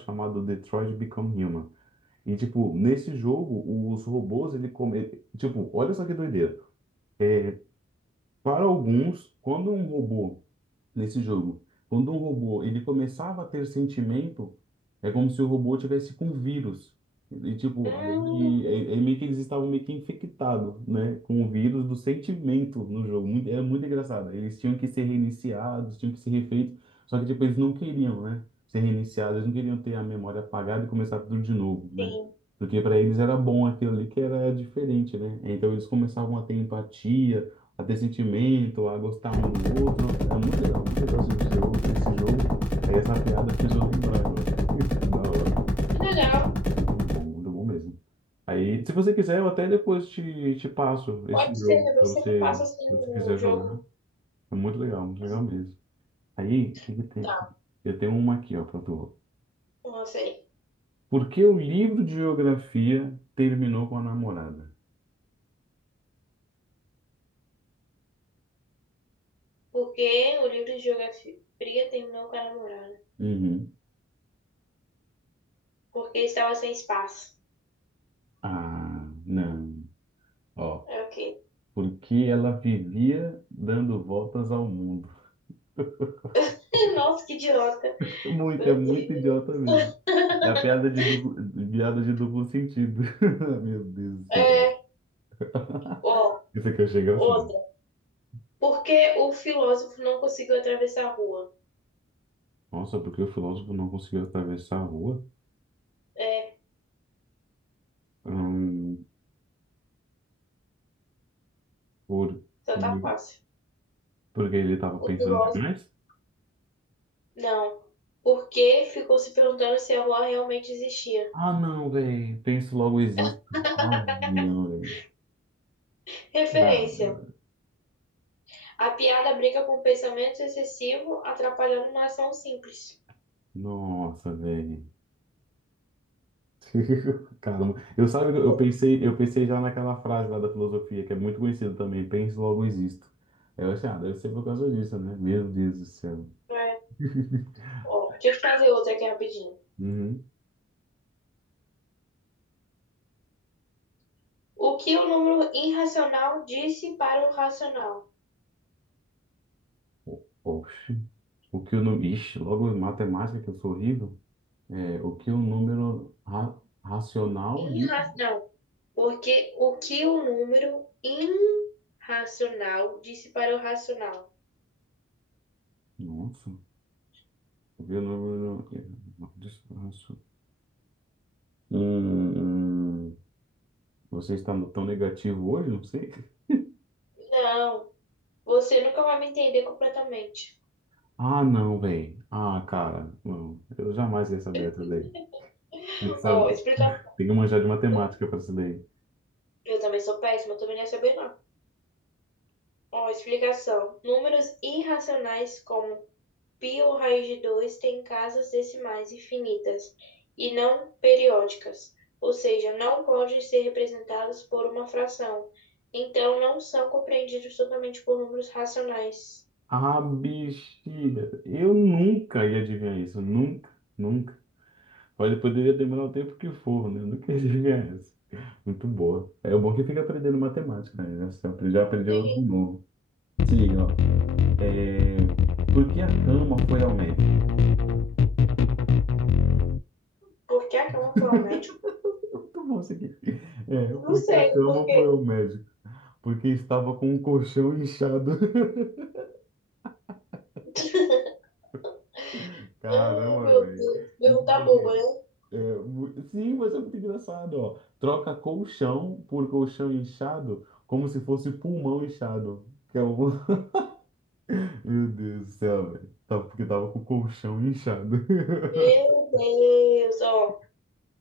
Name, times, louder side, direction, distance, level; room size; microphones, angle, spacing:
voice 1, 0.0-1.7 2.3-6.6 7.2-7.6 8.4-10.4 11.0-11.6 11.9-14.5 15.0-16.8 17.3-26.8 27.1-28.4 28.7-32.2 32.6-37.5 37.8-42.5 42.9-44.5 44.7-45.6 46.8-48.0 48.5-52.6 52.9-53.8 54.5-55.7 56.4-57.3 57.8-59.1 61.1-64.7 73.2-73.7 78.4-79.9 80.6-80.9 81.8-85.2 85.8-86.3 88.0-89.8 90.4-94.6 95.4-96.0 96.5-97.5 102.7-105.3 108.2-109.0 112.1-112.4 112.8-113.1 114.3-115.8 121.3-123.3 123.8-125.0 126.6-127.2 133.5-134.9 136.6-143.0 143.6-146.3 147.0-147.9 149.8-150.2 160.1-160.2 160.4-161.0 161.5-164.1 164.7-166.6 166.8-168.1 176.0-176.6 177.8-179.9 181.7-183.2 184.1-186.2 186.5-186.7 191.2-195.1 196.0-196.5 196.8-198.8 219.7-223.6 224.0-224.3 224.9-228.0 228.3-232.8 233.5-234.0 234.6-235.4 235.7-237.3 241.2-249.3 249.8-250.4 251.7-251.8 252.3-253.8 254.3-254.4 255.5-260.6 260.9-262.6 262.9-264.0 264.5-268.9, right 2 dB, 25° right, 0.5 m, -27 dB
voice 2, 17.8-18.5 32.0-32.3 45.9-46.5 51.3-53.7 55.3-55.4 57.2-57.4 59.8-60.3 69.7-71.3 71.6-72.9 75.9-77.3 80.9-81.3 86.3-89.3 89.7-90.7 91.0-91.2 94.3-94.8 96.0-96.4 97.2-97.4 98.6-101.5 106.2-106.5 112.7-113.3 115.2-115.6 117.4-117.8 118.2-121.3 123.2-123.3 123.6-124.4 124.8-125.0 126.1-127.1 128.5-132.9 146.5-146.7 147.8-149.5 154.6-158.0 167.6-168.4 169.0-171.6 172.0-174.2 187.3-187.9 188.5-190.5 194.5-195.0 195.7-196.9 197.9-198.0 199.7-201.3 202.9-206.0 206.6-210.1 210.4-211.9 212.2-215.4 215.9-219.4 232.1-232.3 240.5-241.6 243.9-245.0 250.7-251.2 251.8-255.2 268.7-270.7, equal, 35° left, 2.1 m, -24 dB
sound 1, 39.3-47.2, left 1 dB, 10° left, 1.1 m, -25 dB
sound 2, 233.4-239.8, left 6 dB, 75° left, 0.3 m, -22 dB
6.2 x 2.6 x 2.8 m
head